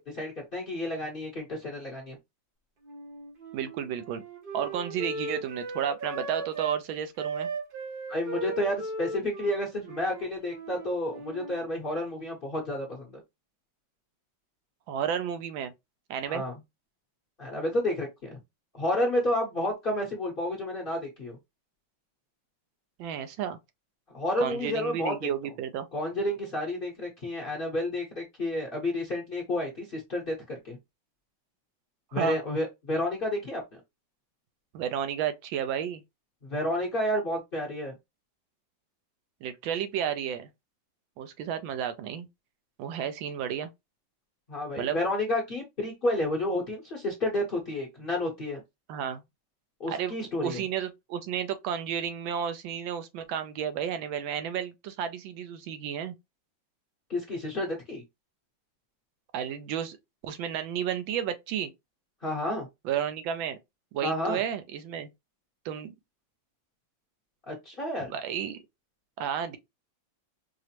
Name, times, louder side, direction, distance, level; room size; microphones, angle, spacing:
voice 1, 0.0-2.2 8.1-13.2 16.3-16.5 17.4-18.4 18.7-21.4 24.1-25.3 25.9-30.8 32.1-33.8 36.4-38.0 44.5-48.6 49.8-50.6 57.1-58.0 62.2-62.7 64.0-64.4 67.5-68.1, left 1 dB, 40° left, 0.8 m, -30 dB
Wind instrument woodwind instrument, 2.8-6.8 7.2-11.6, right 3 dB, 50° right, 0.6 m, -37 dB
voice 2, 3.5-4.2 4.5-7.5 14.9-15.7 16.1-16.4 23.0-23.6 24.4-25.9 32.1-32.4 34.7-36.0 39.4-40.5 41.2-42.3 42.8-43.7 44.8-45.0 48.9-49.2 49.9-50.1 50.4-56.1 59.3-60.0 60.2-61.7 62.8-63.6 63.9-65.1 65.6-65.9 68.1-68.6 69.2-69.6, right 9 dB, 80° right, 1.3 m, -32 dB
4.7 x 2.0 x 2.8 m
omnidirectional pair, 2.1 m